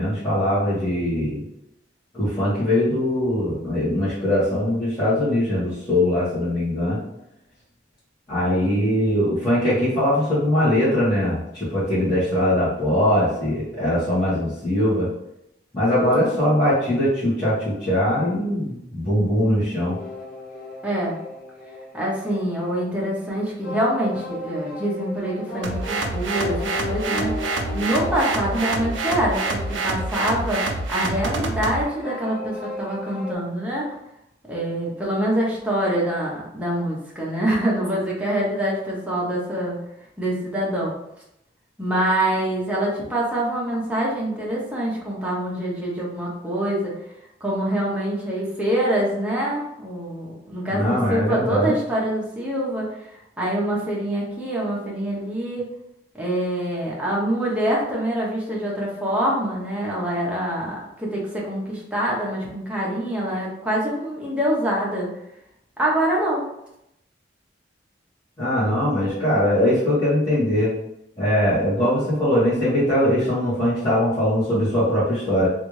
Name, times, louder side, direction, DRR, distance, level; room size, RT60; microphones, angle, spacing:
voice 1, 0.0-1.4 2.1-7.0 8.3-15.1 15.7-20.0 50.7-51.7 68.4-70.7 71.2-75.5, left 1 dB, 20° left, -15 dB, 1.4 m, -21 dB
sound 1, 19.8-33.3, left 2 dB, 45° left, 0.9 m, -35 dB
voice 2, 20.8-21.2 21.9-33.9 34.5-39.8 40.2-41.0 41.8-46.9 47.4-52.9 53.4-55.7 56.1-65.1 65.8-66.4, right 1 dB, 5° right, -5 dB, 0.8 m, -25 dB
sound 2, 25.6-31.8, right 2 dB, 85° right, 0.5 m, -27 dB
3.3 x 2.6 x 3.1 m, 0.82 s
head